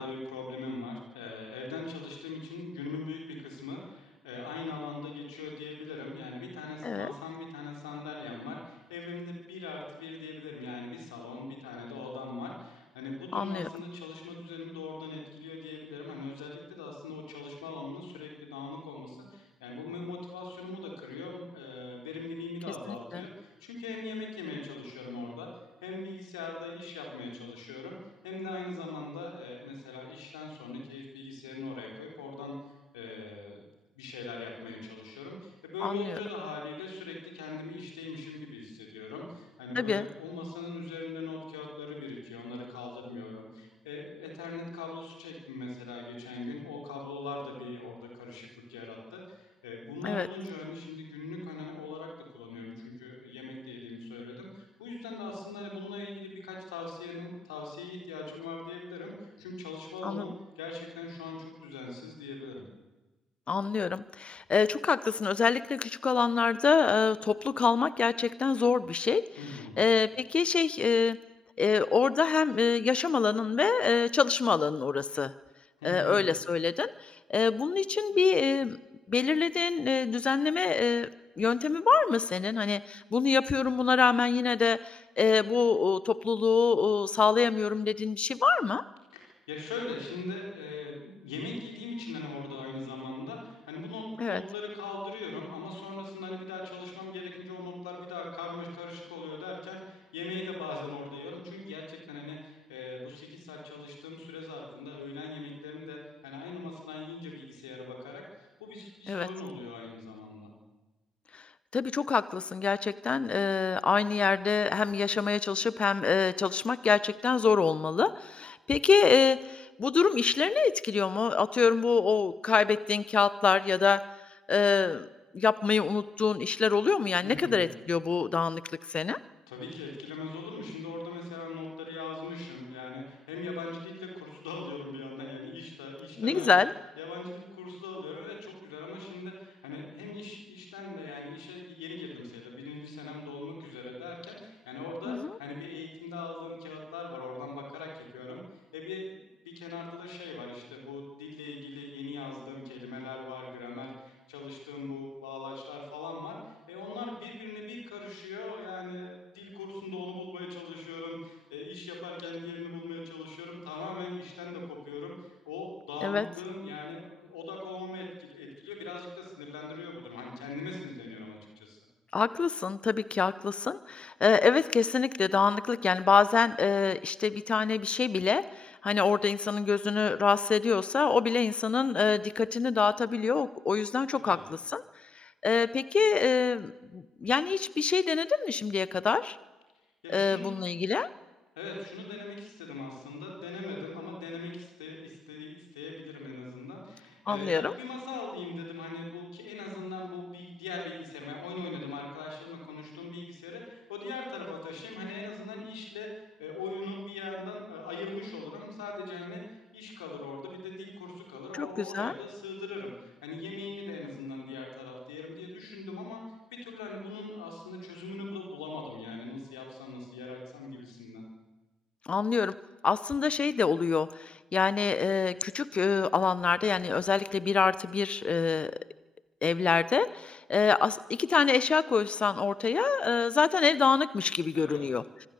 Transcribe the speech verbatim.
bir problemim var. Eee, evden çalıştığım için günümün büyük bir kısmı, eee, aynı alanda geçiyor diyebilirim. Yani bir tane s Evet. masam, bir tane sandalyem var. Evimde bir artı bir diyebilirim. Yani bir salon, bir tane de odam var. Hani, bu durum Anlıyorum. aslında çalışma düzenimi doğrudan etkiliyor diyebilirim. Hani, özellikle de aslında o çalışma alanının sürekli dağınık olması, yani, bu me motivasyonumu da kırıyor, eee, verimliliğimi de Kesinlikle. azaltıyor. Çünkü hem yemek yemeye çalışıyorum orada hem bilgisayarda iş yapmaya çalışıyorum hem de aynı zamanda, eee, mesela işten sonra keyif bilgisayarını oraya koyup oradan, eee, bir şeyler yapmaya çalışıyorum. E, böyle olunca Anlıyorum. da hâliyle sürekli kendimi işteymişim gibi hissediyorum. Hani, Tabii. böyle, o masanın üzerinde not kâğıtları birikiyor, onları kaldırmıyorum. Eee, Ethernet kablosu çektim mesela geçen gün. O kablolar da bir orada karışıklık yarattı. Eee, bunlar Evet. olunca, hani, şimdi günlük, hani, olarak da kullanıyorum çünkü yemek de yediğimi söyledim. Bu yüzden de aslında, hani, bununla ilgili birkaç tavsiyenin tavsiyeye ihtiyacım var diyebilirim. Çünkü çalışma alanım Anladım. gerçekten şu an çok düzensiz diyebilirim. Anlıyorum. Eee, çok haklısın. Özellikle küçük alanlarda, eee, toplu kalmak gerçekten zor bir şey. Hı hı. Eee, peki, şey, eee, eee, orada hem, eee, yaşam alanın ve, eee, çalışma alanın orası. Hı Eee, hı. öyle söyledin. Eee, bunun için bir, eee, belirlediğin, eee, düzenleme, eee, yöntemi var mı senin? Hani, bunu yapıyorum, buna rağmen yine de, eee, bu, uuu, topluluğu, uuu, sağlayamıyorum dediğin bir şey var mı? Ya, şöyle, şimdi, eee, yemek yediğim için, hani, orada aynı zamanda, hani, bu not Evet. notları kaldırıyorum ama sonrasında, hani, bir daha çalışmam gerekince o notlar bir daha karma karışık oluyor derken yemeği de bazen orada yiyorum. Çünkü gerçekten, hani, eee, bu sekiz saat çalıştığım süre zarfında öğlen yemeklerini de, hani, aynı masadan yiyince bilgisayara bakarak bu bir s bir sorun Evet. oluyor aynı zamanda. Tabii, çok haklısın gerçekten. Eee, aynı yerde hem yaşamaya çalışıp hem, eee, çalışmak gerçekten zor olmalı. Peki, eee, bu durum işlerini etkiliyor mu? Atıyorum, bu o kaybettiğin kâğıtlar ya da, eee, yapmayı unuttuğun işler oluyor mu? Yani, Hı ne kadar hı. etkiliyor bu dağınıklık seni? Tabii ki etkilemez olur mu? Şimdi orada mesela notları yazmışım. Yani hem yabancı dil de kursu da alıyorum bir yandan. Yani iş ta Ne işten ayrı güzel. yabancı dil kursu da alıyorum. Evet, çok güzel ama şimdi, hani, hem iş işten de, yani, işe yeni girdim sayılır. birinci senem dolmak üzere derken, yani, Hı orada, hı. hani, bir eğitimde aldığım kâğıtlar var. Oradan bakarak yapıyorum. E, bir bir kenarda da şey var, işte, bu dille ilgili yeni yazdığım kelimeler var, gramer çalıştığım bu bağlaçlar falan var. E, onlar birbirine bir karışıyor. Yani, dil kursunda onu bulmaya çalışıyorum. Eee, iş yaparken diğerini bulmaya çalışıyorum. Tamamen işten de kopuyorum. O Evet. dağınıklığım, yani, odaklamamı etkil etkiliyor. Birazcık da sinirlendiriyor bu durum. Hani, kendime sinirleniyorum açıkçası. Haklısın, tabii ki haklısın. Eee, evet, kesinlikle dağınıklık, yani, bazen, eee, işte, bir tane bir şey bile, hani, orada insanın gözünü rahatsız ediyorsa o bile insanın, eee, dikkatini dağıtabiliyor. O o yüzden çok Evet. haklısın. Eee, peki, eee, yani, hiç bir şey denedin mi şimdiye kadar, Ya, eee, şunu bununla ilgili? Evet, şunu denemek istedim aslında. Denemedim ama denemek iste iste isteyebilirim en azından. Eee, ya, Anlıyorum. bir masa alayım dedim, hani, bu ki en azından bu bir diğer bilgisayarıma, yani, oyun oynadığım, arkadaşlarımla konuştuğum bilgisayarı o diğer tarafa taşıyayım. Hani, en azından işle, eee, oyunu bir yandan, eee, ayırmış olurum. Sadece, hani, iş kalır orada, bir de dil kursu kalır. O Çok güzel. oraya da sığdırırım. Hani, yemeğimi de en azından diğer tarafta yerim diye düşündüm ama bir türlü, hani, bunun aslında çözümünü bula bulamadım, yani, nasıl yapsam, nasıl yer açsam gibisinden. Anlıyorum. Aslında şey de oluyor, yani, eee, küçük, ııı, alanlarda, yani, özellikle bir artı bir eee, evlerde, eee, as iki tane eşya koysan ortaya, eee, zaten ev dağınıkmış gibi Evet. görünüyor.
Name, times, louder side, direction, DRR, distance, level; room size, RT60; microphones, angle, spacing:
voice 1, 0.0-25.5 25.8-28.0 28.2-32.5 32.9-33.6 34.0-62.6 69.4-69.8 75.8-76.2 89.1-108.2 108.6-110.5 127.2-127.7 129.5-136.7 137.0-148.4 148.7-149.2 149.4-171.8 184.1-184.4 190.0-190.4 191.6-206.1 206.4-216.2 216.5-221.2 234.5-234.9, left 3 dB, 75° left, 0 dB, 4.1 m, -41 dB
voice 2, 13.3-13.7 23.1-23.2 35.8-36.2 39.7-40.1 50.0-50.3 60.0-60.2 63.5-69.3 69.8-71.2 71.6-75.3 75.8-78.8 79.1-81.1 81.4-88.8 94.2-94.4 109.1-109.3 111.3-111.4 111.7-124.1 124.5-125.1 125.3-129.2 136.2-136.7 145.1-145.3 166.0-166.3 172.1-184.8 185.2-189.4 190.1-191.1 197.3-197.7 211.5-212.2 222.1-222.6 222.8-228.7 229.4-235.0, left 5 dB, 35° left, 18 dB, 0.8 m, -26 dB
25.5 x 23.5 x 6.7 m, 1.1 s
figure-of-eight pair, 45°, 3 cm